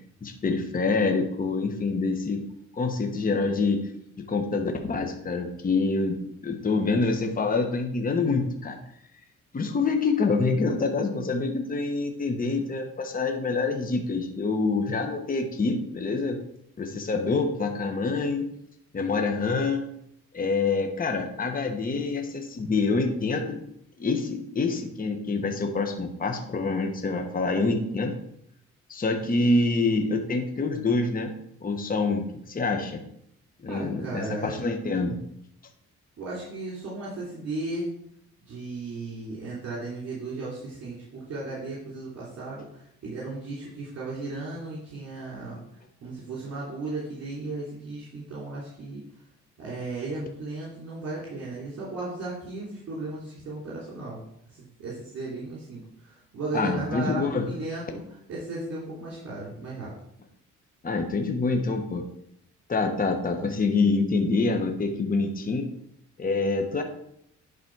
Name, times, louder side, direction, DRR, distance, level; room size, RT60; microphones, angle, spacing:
voice 1, 0.2-2.4 2.7-3.8 4.3-6.2 6.4-8.8 9.5-16.4 16.8-18.5 18.9-19.8 20.3-23.6 24.0-28.1 28.9-31.3 31.6-33.0 33.6-35.2 56.5-57.5 60.8-62.0 62.7-65.7 66.2-66.8, left 3 dB, 30° left, 4 dB, 1.1 m, -26 dB
voice 2, 33.7-34.5 36.2-37.9 38.4-49.0 49.6-54.2 54.5-59.9, right 2 dB, 55° right, -7 dB, 3.0 m, -35 dB
10.5 x 4.0 x 4.7 m, 0.73 s
cardioid pair, 90°, 30 cm